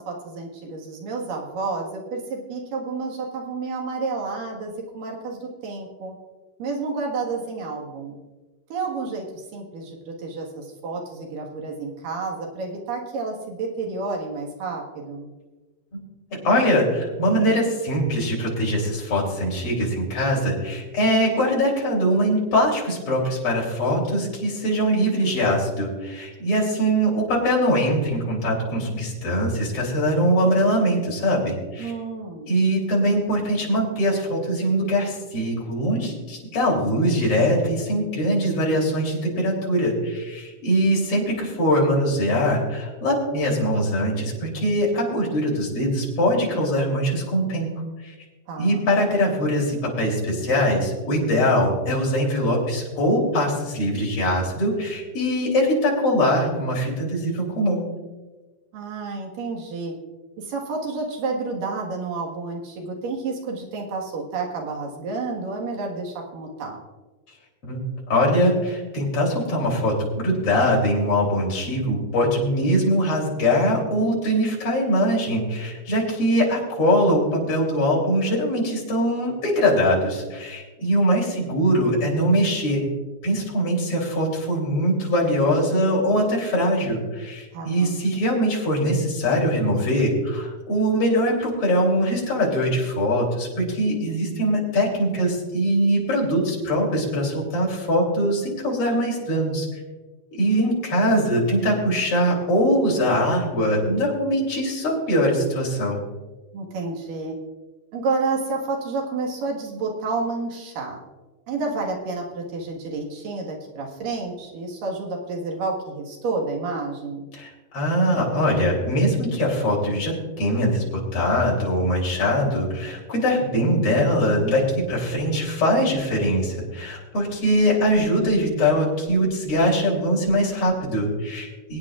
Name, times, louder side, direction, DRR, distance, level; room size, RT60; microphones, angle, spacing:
voice 1, 0.0-6.1 6.6-8.2 8.7-15.3 31.8-32.5 48.5-48.9 58.7-60.0 60.4-66.8 87.5-88.0 106.5-107.4 107.9-111.0 111.5-117.3, right 3 dB, 90° right, 0 dB, 3.3 m, -30 dB
voice 2, 16.4-31.9 32.5-47.7 48.6-57.8 67.6-67.8 68.1-82.8 83.2-99.7 100.3-106.0 117.4-124.6 124.9-131.8, equal, 45° left, -3 dB, 4.1 m, -22 dB
23.0 x 9.5 x 2.4 m, 1.2 s
omnidirectional pair, 3.7 m